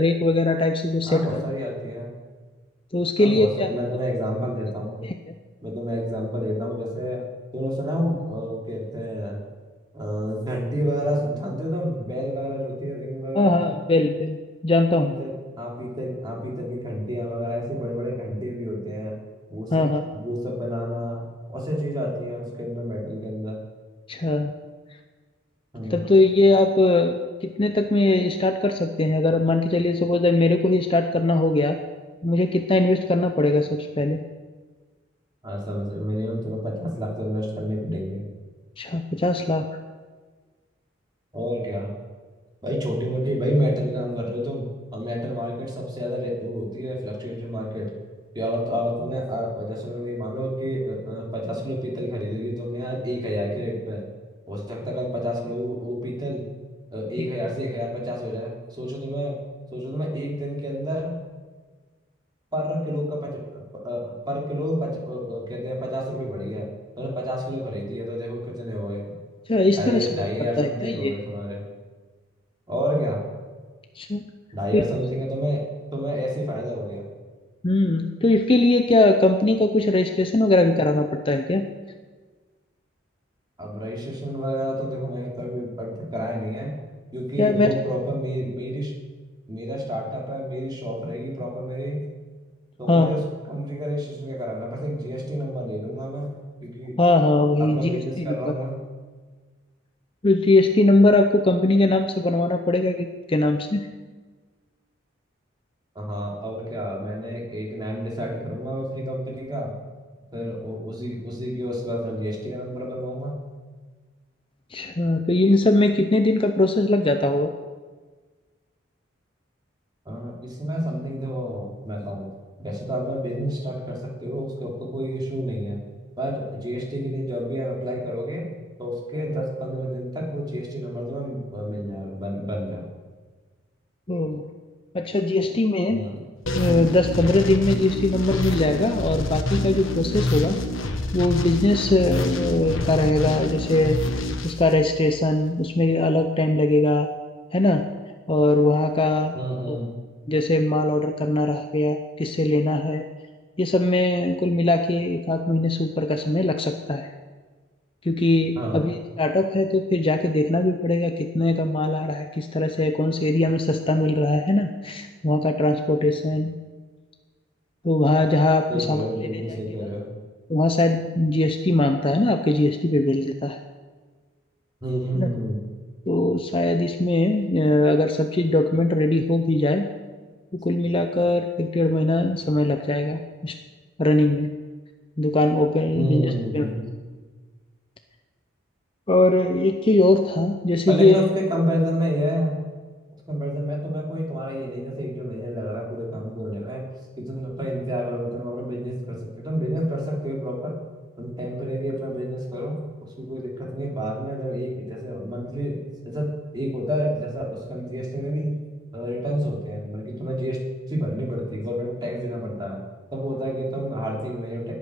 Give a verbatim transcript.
Break वगैरह type से जो हाँ, सेट बहुत कर सारी आती है। तो उसके हाँ, लिए बहुत क्या सारी मैं मतलब तुम्हें एग्जांपल देता हूँ। है क्या? मैं तुम्हें एग्जांपल देता हूँ, जैसे तुमने सुना हो, अ, वो कहते हैं अ, घंटी वगैरह जानते हो तुम, बेल वगैरह जो होती है, रिंग हाँ, वगैरह। हाँ, बेल बेल जानता हूँ। पीतल, हाँ पीतल, हाँ पीतल की घंटियां वगैरह, ऐसे बड़े बड़े घंटे भी होते हैं। वो हाँ, सब हाँ। वो सब बनाना, और से चीज आती है उसके अंदर, मेटल के अंदर। अच्छा, तब तो हम्म। ये आप अ, कितने तक में स्टार्ट कर सकते हैं? अगर मान के चलिए सपोज मेरे को ही स्टार्ट करना हो गया, मुझे कितना इन्वेस्ट करना पड़ेगा सबसे पहले? हाँ समझ, मिनिमम तुम्हें पचास लाख तो इन्वेस्ट करने पड़ेंगे। अच्छा, पचास लाख। और क्या भाई, छोटी मोटी भाई मेटल का काम कर रहे हो तुम, और मेटल मार्केट सबसे ज्यादा रे- वो होती है फ्लक्चुएशन मार्केट। कि अगर तो अगर तुमने अ, जैसे तुम मान लो कि अ, पचास किलो पीतल खरीदोगी तुमने आज एक हजार के रेट पे, हो सकता है कल पचास किलो वो, वो पीतल अ, एक हजार से एक हजार पचास हो जाए। सोचो तुम्हें, सोचो तुम्हें एक दिन के अंदर पर किलो का पच, प- पर किलो पच, अ, अ, कहते हैं पचास रुपये बढ़ गया। तुमने पचास किलो खरीदी है तो देखो कितने हो गए, अच्छा, इस तरह ढाई से ढाई हजार करता है क्या समथिंग हो ये? गए तुम्हारे। और क्या, अच्छा, ढाई तो हजार इस- समथिंग है, तुम्हें तुम्हें ऐसे ही फायदा हो गया। हम्म तो इसके लिए क्या कंपनी का कुछ रजिस्ट्रेशन वगैरह भी कराना पड़ता है क्या? अब रजिस्ट्रेशन वगैरह तो देखो मैंने तो अभी अभी तक कराया नहीं है, क्योंकि क्या मैं वो प्रॉपर मेरी मेरी मेरा स्टार्टअप है, मेरी शॉप रहेगी प्रॉपर मेरी। तो हाँ, मुझे उस कंपनी का रजिस्ट्रेशन क्या कराना है, बस एक जीएसटी नंबर ले लूंगा मैं, क्योंकि हाँ, हाँ, वही अपना बिजनेस जीएसटी कर रहा नंबर। हूँ मैं। तो जीएसटी नंबर आपको कंपनी के नाम से बनवाना पड़ेगा कि खुद के नाम से? हाँ और क्या, मैंने एक नाम डिसाइड करूंगा उसी कंपनी का, फिर उ- उसी उसी की उसके बाद मैं जीएसटी का नंबर बनवाऊंगा। अच्छा, तो इन सब में कितने दिन का प्रोसेस लग जाता होगा? हाँ, इसमें समथिंग देखो मैं बताऊँ, वैसे तो आप बिजनेस स्टार्ट कर सकते हो, उसके ऊपर कोई इशू नहीं है। पर जीएसटी के लिए जब भी आप अप्लाई करोगे, तो उसके दस पंद्रह दिन तक वो जीएसटी नंबर तुम्हें अ, मिल जाएगा, बन बन के। ओ, अच्छा, जीएसटी में हम्म। दस पंद्रह दिन में जीएसटी नंबर मिल जाएगा, और बाकी का जो प्रोसेस होगा वो बिजनेस का रहेगा। जैसे उसका रजिस्ट्रेशन, उसमें अलग टाइम लगेगा, है ना? और वहाँ का हम्म। अ, हम्म। जैसे माल ऑर्डर करना रह गया, किससे लेना है, ये सब में कुल मिला के एक आध महीने से ऊपर का समय लग सकता है। क्योंकि अभी हाँ स्टार्टअप है तो फिर जाके देखना भी पड़ेगा कितने का माल आ रहा है, किस तरह से है, कौन से एरिया में सस्ता मिल रहा है ना, वहाँ का ट्रांसपोर्टेशन। तो वहाँ जहाँ आप सही कह रहे सामान हो, लेने बिल्कुल सही जाएंगे कह ना, रहे हो। तो वहाँ शायद जीएसटी मांगता है ना, आपके जीएसटी पे बिल देता है हम्म। है ना? हम्म। हम्म। तो शायद इसमें अ, अगर सब चीज़ डॉक्यूमेंट रेडी हो भी जाए तो कुल मिलाकर एक डेढ़ महीना समय लग जाएगा इस रनिंग में, दुकान ओपन, हम्म। बिजनेस हम्म। ओपन हम्म। होने में। और एक चीज़ और था, जैसे पर कि लेकिन उसके कंपैरिजन में ये है, उस कंपैरिजन में तुम्हें कोई तुम्हारा ये नहीं, जैसे एक डेढ़ महीने लग रहा है पूरे काम को होने में, कि तुम जब तक इंतजार करोगे तुम अपना बिजनेस कर सकते हो, तुम बिजनेस कर सकते हो प्रॉपर। तुम टेम्परेरी अपना बिजनेस करो, उसकी कोई दिक्कत नहीं है। बाद में जब एक जैसे मंथली, जैसा एक होता है, जैसा उसका जीएसटी में भी रिटर्न्स होते हैं, मतलब कि तुम्हें जीएसटी भरनी पड़ती है, गवर्नमेंट को टैक्स देना पड़ता है। तब होता है कि तुम हर तीन महीने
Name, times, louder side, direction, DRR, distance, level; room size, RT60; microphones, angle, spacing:
voice 1, 0.0-1.4 2.9-3.7 5.0-5.1 13.3-14.4 14.6-15.1 19.7-20.0 24.1-24.5 25.9-31.8 32.2-34.2 38.8-39.7 57.2-57.3 69.5-71.1 74.0-74.3 74.7-75.1 77.6-81.6 87.4-87.7 92.9-93.2 97.0-98.3 100.2-103.9 114.7-117.5 134.1-134.4 134.9-136.1 136.6-140.6 141.1-144.0 144.4-147.1 147.5-147.8 148.3-149.3 149.7-149.8 150.3-153.0 153.6-157.1 158.0-166.6 167.8-169.1 169.5-169.6 170.5-173.6 175.1-175.3 176.1-179.9 180.5-183.5 184.0-184.5 185.2-186.7 189.1-191.2, left 2 dB, 25° left, 6 dB, 0.6 m, -21 dB
voice 2, 1.0-2.1 3.2-5.0 5.6-7.2 7.5-9.4 9.9-13.7 15.0-19.1 19.5-23.6 25.7-26.1 35.4-38.2 41.3-41.9 42.6-47.9 48.3-54.0 54.5-56.5 56.9-59.4 59.7-61.2 62.5-66.7 67.0-69.1 69.7-71.6 72.7-73.2 74.5-77.1 83.6-86.8 87.1-88.9 89.5-92.0 92.8-93.2 93.5-96.4 96.6-97.0 97.6-98.8 105.9-109.7 110.3-113.4 120.0-122.3 122.6-125.8 126.2-128.5 128.8-132.9 135.9-136.2 149.3-149.9 158.6-158.9 168.7-170.1 174.8-175.6 185.9-186.9 190.9-192.6 193.3-196.9 197.2-200.8 201.2-202.8 203.2-205.8 206.0-206.3 206.5-208.6 208.9-210.6 210.9-212.8 213.1-214.7, equal, 20° right, -2 dB, 3.2 m, -29 dB
sound 1, 136.4-145.3, left 1 dB, 80° left, 1.4 m, -27 dB
20.0 x 8.4 x 6.5 m, 1.4 s
head